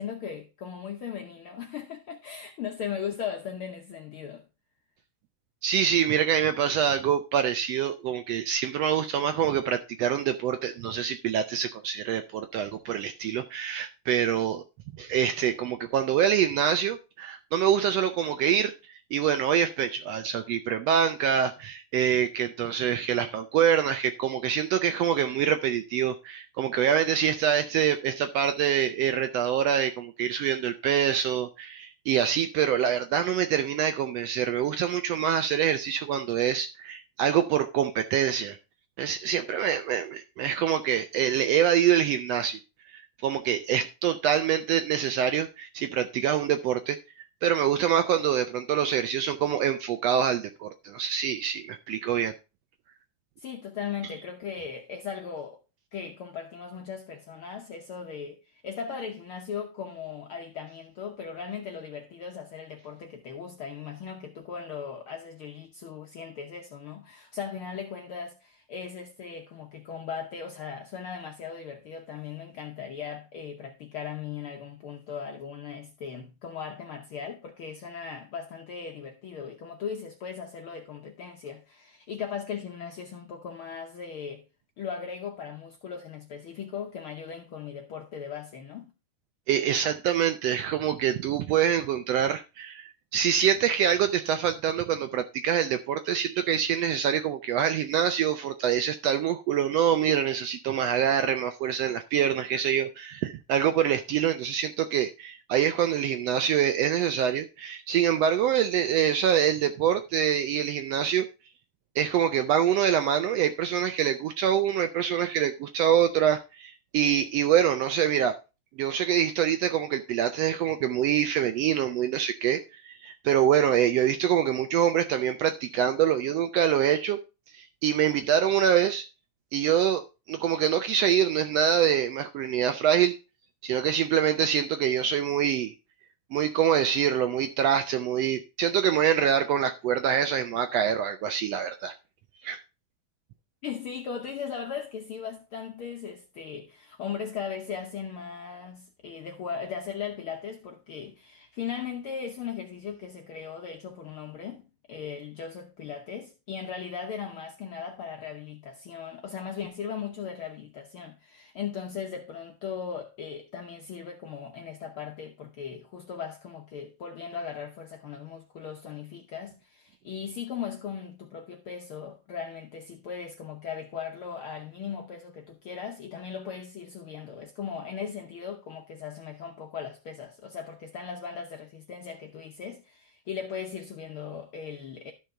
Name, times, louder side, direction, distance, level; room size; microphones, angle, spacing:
voice 1, 0.0-4.4 53.4-55.6 55.9-84.4 84.8-88.9 143.6-154.6 154.9-185.1, left 7 dB, 70° left, 1.3 m, -38 dB
voice 2, 5.6-14.6 15.0-18.7 19.1-38.6 39.0-42.6 42.9-52.3 89.5-111.3 112.0-118.3 118.8-127.2 127.5-129.0 129.5-133.2 133.6-135.7 136.3-141.9 142.4-142.6, right 9 dB, 75° right, 1.5 m, -25 dB
12.5 x 5.8 x 3.7 m
omnidirectional pair, 3.5 m